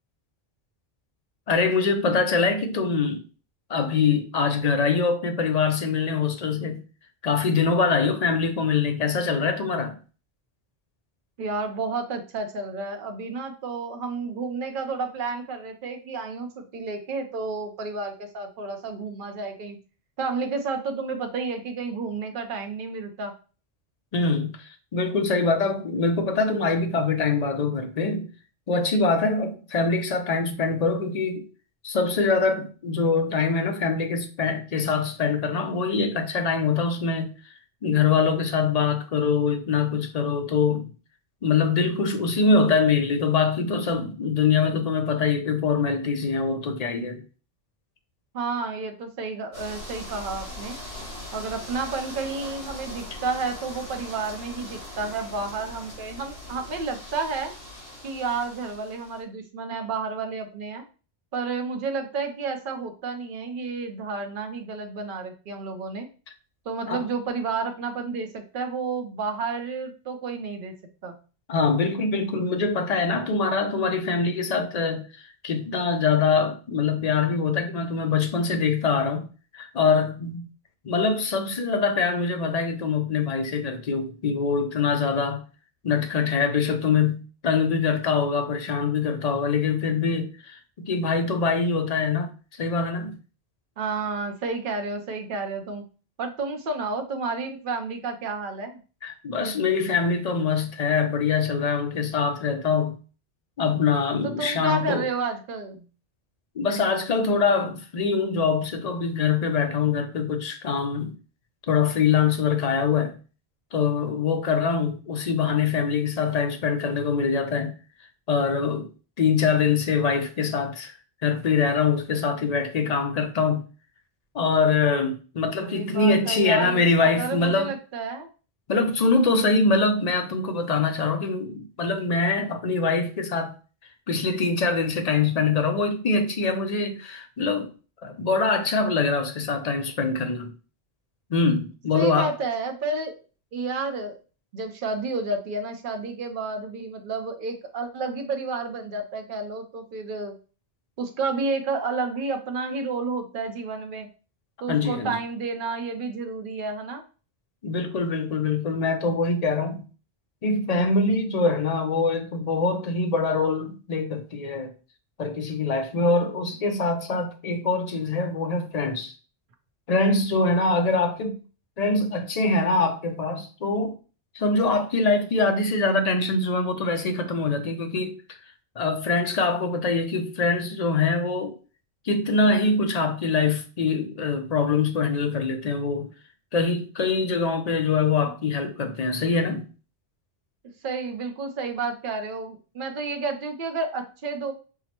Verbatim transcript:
अरे मुझे पता चला है कि तुम अभी आज घर आई हो अपने परिवार से मिलने हॉस्टल से। काफी दिनों बाद आई हो फैमिली को मिलने। कैसा चल रहा है तुम्हारा? यार बहुत अच्छा चल रहा है अभी ना। तो हम घूमने का थोड़ा प्लान कर रहे थे कि आई हूँ छुट्टी लेके, तो परिवार के साथ थोड़ा सा घूमा जाए कहीं। फैमिली के साथ तो तुम्हें पता ही है कि कहीं घूमने का टाइम नहीं मिलता। हम्म, बिल्कुल सही बात है। अब मेरे को पता है तुम आई भी काफी टाइम बाद हो घर पे। वो अच्छी बात है, फैमिली के साथ टाइम स्पेंड करो, क्योंकि सबसे ज्यादा जो टाइम है ना फैमिली के स्पे- के साथ स्पेंड करना, वही एक अच्छा टाइम होता है। उसमें घर वालों के साथ बात करो, इतना कुछ करो, तो मतलब दिल खुश उसी में होता है मेनली। तो बाकी तो सब दुनिया में तो तुम्हें पता ही है, फॉर्मेलिटीज ही हैं, वो तो क्या ही है। हाँ, ये तो सही अ, सही कहा आपने। अगर अपनापन कहीं हमें दिखता है तो वो परिवार में ही दिखता है। बाहर हम कहीं हम हमें लगता है कि यार घर वाले हमारे दुश्मन है, बाहर वाले अपने हैं। पर मुझे लगता है कि ऐसा होता नहीं है, ये धारणा ही गलत बना रखी है हम लोगों ने। तो मतलब जो परिवार अपनापन दे सकता है वो बाहर तो कोई नहीं दे सकता। हाँ बिल्कुल बिल्कुल, मुझे पता है ना तुम्हारा तुम्हारी फैमिली के साथ अ, कितना ज्यादा मतलब प्यार भी होता है, कि मैं तुम्हें बचपन से देखता आ रहा हूँ। और मतलब सबसे ज्यादा प्यार मुझे पता है कि तुम अपने भाई से करती हो, कि वो इतना ज्यादा नटखट है। बेशक तुम्हें तंग भी करता होगा, परेशान भी करता होगा, लेकिन फिर भी कि भाई तो भाई ही होता है ना। सही बात है ना? हाँ, सही कह रहे हो, सही कह रहे हो तुम। और तुम सुनाओ, तुम्हारी फैमिली का क्या हाल है? बस मेरी फैमिली तो मस्त है, बढ़िया चल रहा है, उनके साथ रहता हूँ अपना। तो तुम क्या शाम को कर रहे हो आजकल? बस आजकल थोड़ा फ्री हूँ जॉब से, तो अभी घर पे बैठा हूँ। घर पे कुछ काम, थोड़ा फ्रीलांस वर्क आया हुआ है, तो वो कर रहा हूँ। उसी बहाने फैमिली के साथ टाइम स्पेंड करने को मिल जाता है। और तीन चार दिन से वाइफ के साथ घर पे ही रह रहा हूँ, उसके साथ ही बैठ के काम करता हूँ। और अ, मतलब कि इतनी वाह अच्छी सही है ना यार। मेरी वाइफ। पर मुझे मतलब लगता है। मतलब सुनो तो सही, मतलब मैं तुमको बताना चाह रहा हूँ कि मतलब मैं अपनी वाइफ के साथ पिछले तीन चार दिन से टाइम स्पेंड कर रहा हूँ। वो इतनी अच्छी है, मुझे मतलब बड़ा अच्छा लग रहा है उसके साथ टाइम स्पेंड करना। हम्म, बोलो सही आप। बात है। पर यार, जब शादी हो जाती है ना, शादी के बाद भी मतलब एक अलग ही परिवार बन जाता है कह लो तो। फिर उसका भी एक अलग ही अपना ही रोल होता है जीवन में। तो हाँ जी, उसको हाँ जी, टाइम देना ये भी जरूरी है है ना। बिल्कुल बिल्कुल बिल्कुल। मैं तो वही कह रहा हूँ कि फैमिली जो है ना वो एक बहुत ही बड़ा रोल प्ले करती है हर किसी की लाइफ में। और उसके साथ साथ एक और चीज है, वो है फ्रेंड्स। फ्रेंड्स जो है ना, अगर आपके फ्रेंड्स अच्छे हैं ना आपके पास, तो समझो आपकी लाइफ की आधी से ज्यादा टेंशन जो है वो तो वैसे ही खत्म हो जाती है। क्योंकि फ्रेंड्स का आपको पता ही है कि फ्रेंड्स जो हैं वो कितना ही कुछ आपकी लाइफ की प्रॉब्लम्स को हैंडल कर लेते हैं। वो कहीं कई जगहों पे जो है वो आपकी हेल्प करते हैं। सही है ना? सही, बिल्कुल सही बात कह रहे हो। मैं तो ये कहती हूँ कि अगर अच्छे दोस्त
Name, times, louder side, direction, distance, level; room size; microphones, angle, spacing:
voice 1, 1.5-3.2 3.7-6.8 7.2-10.0 24.1-28.3 28.7-31.5 31.8-37.3 37.8-40.9 41.4-47.2 66.9-67.0 71.5-79.3 79.5-80.5 80.8-85.4 85.8-92.3 92.6-93.2 99.0-103.0 103.6-105.0 106.6-111.2 111.7-113.2 113.7-117.7 118.3-118.9 119.2-120.9 121.2-123.6 124.3-127.7 128.7-133.5 134.1-137.7 138.0-140.5 141.3-142.3 154.7-155.2 157.6-159.9 160.4-164.7 165.2-169.1 169.9-171.4 171.8-173.9 174.3-178.2 178.8-181.5 182.0-186.1 186.5-189.7, left 4 dB, 50° left, 0.5 m, -24 dB
voice 2, 11.4-19.8 20.2-23.3 48.3-50.8 51.3-57.5 58.0-60.8 61.3-66.1 66.7-70.7 71.0-71.1 93.8-95.9 96.2-98.8 104.2-105.8 125.6-128.3 141.9-143.2 143.5-144.1 144.5-150.4 151.0-154.1 154.6-157.0 188.2-188.3 190.8-194.5, right 4 dB, 55° right, 0.8 m, -31 dB
sound 1, 49.5-59.2, left 1 dB, 70° left, 1.9 m, -40 dB
5.7 x 2.0 x 2.9 m
omnidirectional pair, 1.1 m